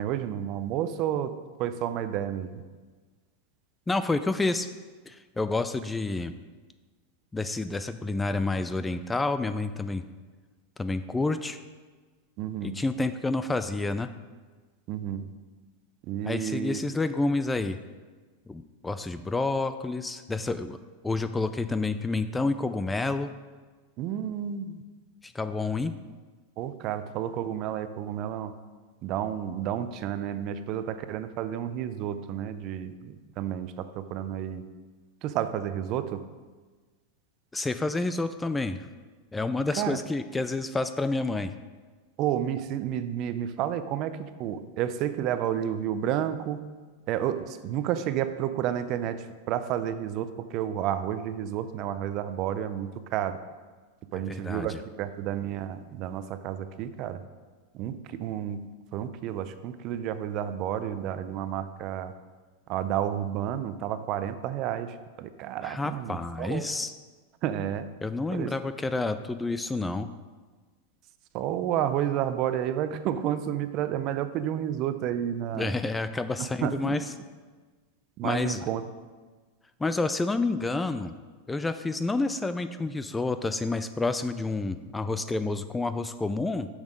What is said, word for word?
Hoje no almoço ou foi só uma ideia mesmo? Não, foi o que eu fiz. Eu gosto de desse, dessa culinária mais oriental. Minha mãe também, também curte. E Uhum, tinha um tempo que eu não fazia, né? uhum. Aí segui E esses legumes aí. Gosto de brócolis. Dessa, hoje eu coloquei também pimentão e cogumelo. hum, Fica bom, hein? pô, cara, tu falou cogumelo aí, cogumelo dá um, dá um tchan, né? Minha esposa tá querendo fazer um risoto, né? De, também, a gente tá procurando aí. Tu sabe fazer risoto? Sei fazer risoto também. É uma das coisas Cara, que, que às vezes faço para minha mãe. ô, me, ensi- me, me, me fala aí, como é que, tipo, eu sei que leva ali o vinho branco, é, eu s- nunca cheguei a procurar na internet para fazer risoto, porque o arroz de risoto, né, o arroz arbóreo é muito caro. Tipo, a gente viu Verdade. aqui perto da minha, da nossa casa aqui, cara, um, qui- um, foi um quilo, acho que um quilo de arroz arbóreo da, de uma marca, a da Urbano, tava quarenta reais. Eu falei, caraca, mano, só, Rapaz, é, eu não falei, lembrava que era tudo isso, não. só o arroz arbóreo aí vai consumir pra... É melhor pedir um risoto aí na... É, acaba saindo mais. mais em Mas, conta. mas ó, se eu não me engano, eu já fiz não necessariamente um risoto, assim, mais próximo de um arroz cremoso com arroz comum.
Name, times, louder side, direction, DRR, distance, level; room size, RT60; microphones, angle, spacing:
voice 1, 0.0-1.3 1.6-2.6 12.4-12.8 14.9-15.3 16.0-16.8 24.0-24.8 26.6-28.6 29.0-34.6 35.2-36.2 39.8-40.0 42.2-46.6 47.1-53.4 54.1-57.2 57.7-58.6 58.9-62.1 62.7-66.7 67.4-67.9 68.3-68.5 71.3-75.7 76.6-76.9 78.2-78.8, right 10 dB, 45° right, 11 dB, 0.5 m, -31 dB
voice 2, 3.9-4.7 5.1-6.3 7.3-10.1 10.8-11.6 12.6-14.1 16.2-17.8 18.5-20.8 21.0-23.3 25.2-25.9 37.5-38.9 39.3-41.5 54.3-54.8 65.6-66.9 68.0-70.1 75.5-77.1 78.2-78.7 79.8-81.1 81.5-86.7, left 3 dB, 10° left, 11 dB, 0.3 m, -29 dB
6.9 x 6.4 x 5.1 m, 1.4 s
supercardioid pair, 135°, 0 cm